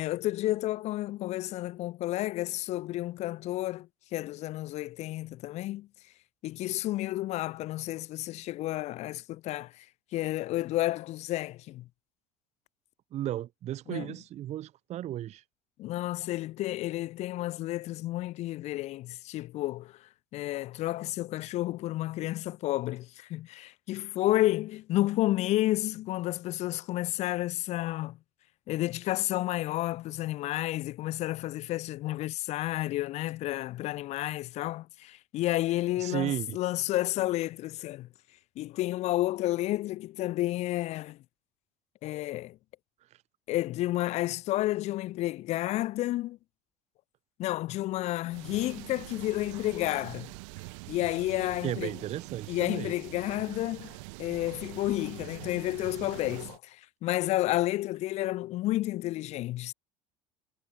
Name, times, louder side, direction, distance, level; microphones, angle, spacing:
voice 1, 0.0-5.9 6.4-9.8 10.1-11.9 13.9-14.1 15.8-19.9 20.3-28.2 28.7-38.1 38.6-41.2 42.0-42.6 43.5-46.4 47.4-50.3 50.9-52.0 52.5-59.7, left 16 dB, 40° left, 0.5 m, -31 dB
voice 2, 13.1-15.4 36.0-36.6 43.1-43.2 51.6-52.9, right 13 dB, 40° right, 0.9 m, -34 dB
sound 1, 48.3-56.6, right 30 dB, 60° right, 7.1 m, -44 dB
figure-of-eight pair, 65°, 18 cm